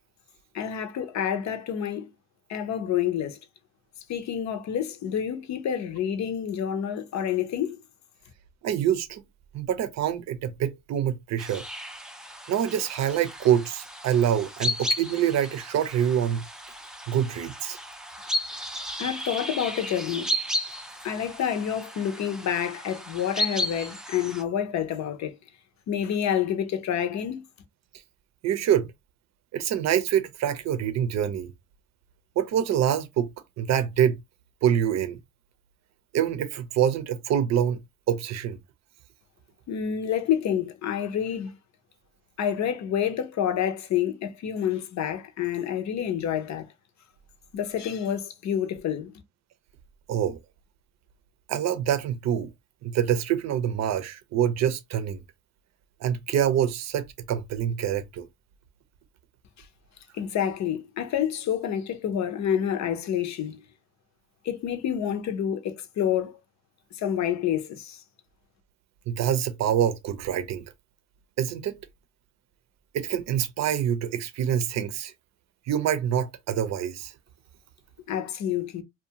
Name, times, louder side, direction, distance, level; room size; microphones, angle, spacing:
voice 1, 0.5-2.1 2.5-3.4 4.1-7.8 19.0-20.4 21.0-25.3 25.9-27.4 39.7-41.6 42.4-46.7 47.5-49.1 60.1-63.6 64.4-66.3 67.0-68.0 78.1-78.8, left 9 dB, 65° left, 0.7 m, -28 dB
voice 2, 8.6-9.2 9.5-11.6 12.5-16.4 17.1-17.8 18.8-19.0 28.4-28.9 29.5-31.5 32.4-33.3 33.6-34.2 34.6-35.2 36.1-37.8 38.1-38.6 50.1-50.4 51.5-52.5 52.8-55.2 56.0-58.3 69.1-70.6 71.4-71.8 72.9-75.1 75.7-77.1, right 9 dB, 60° right, 0.6 m, -25 dB
sound 1, 11.4-24.4, left 1 dB, ahead, 0.4 m, -34 dB
2.6 x 2.3 x 2.8 m
cardioid pair, 90°, 30 cm